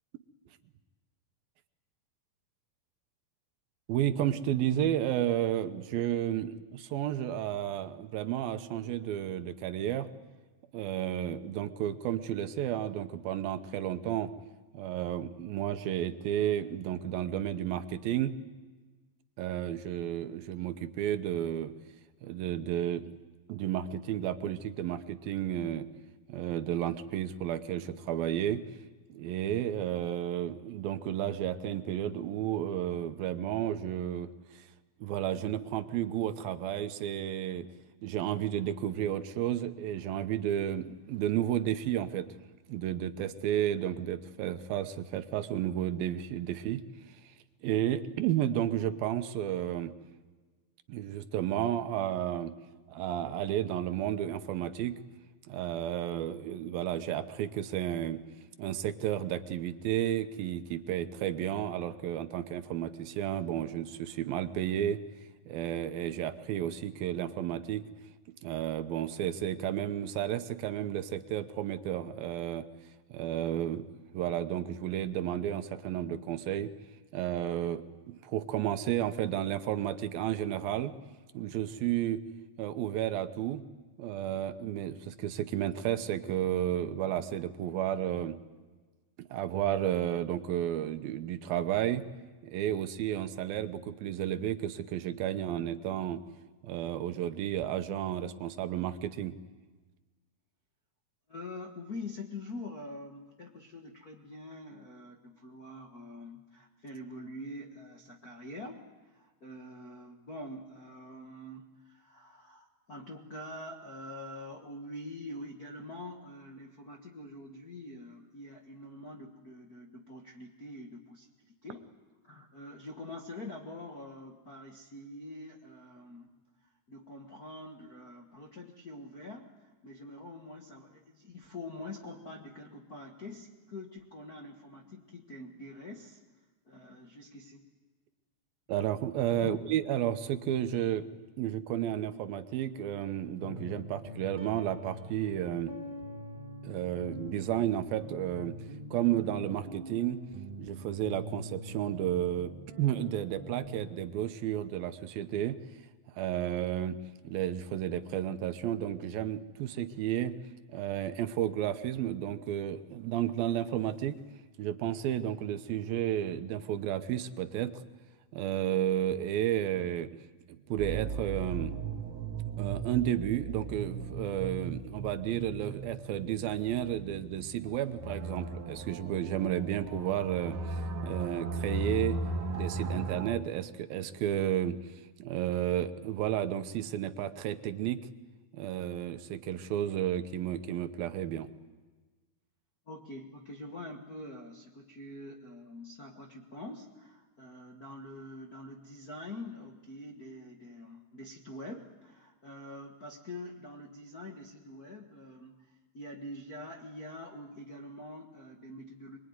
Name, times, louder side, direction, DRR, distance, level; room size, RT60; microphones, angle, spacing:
voice 1, 3.9-10.1 10.7-14.3 14.7-18.3 19.4-21.7 22.2-23.1 23.5-25.9 26.3-28.6 29.1-34.3 35.0-37.7 38.0-42.3 42.7-46.8 47.6-49.9 50.9-52.5 52.9-55.0 55.5-58.2 58.6-65.0 65.5-67.8 68.4-72.7 73.1-73.9 74.1-76.7 77.1-80.9 81.3-82.2 82.6-83.6 84.0-88.4 89.2-92.0 92.4-96.2 96.6-99.4 138.7-141.1 141.4-145.7 146.6-148.6 148.9-150.2 150.6-152.5 152.8-155.6 156.1-157.0 157.2-160.4 160.7-164.2 164.6-167.7 168.3-170.1 170.5-171.7 172.6-182.2 182.5-184.8 185.2-188.0 188.5-191.5, right 11 dB, 80° right, 10 dB, 2.7 m, -32 dB
voice 2, 101.3-121.9 122.2-126.3 126.6-136.2 136.7-137.6 139.4-139.6 192.9-209.2, left 1 dB, 50° left, -1 dB, 1.1 m, -45 dB
sound 1, 143.4-153.9, equal, 20° right, 1.4 m, -44 dB
Synth Wave, 170.8-183.3, right 3 dB, 55° right, 1.5 m, -37 dB
25.0 x 22.5 x 9.6 m, 1.3 s
omnidirectional pair, 4.3 m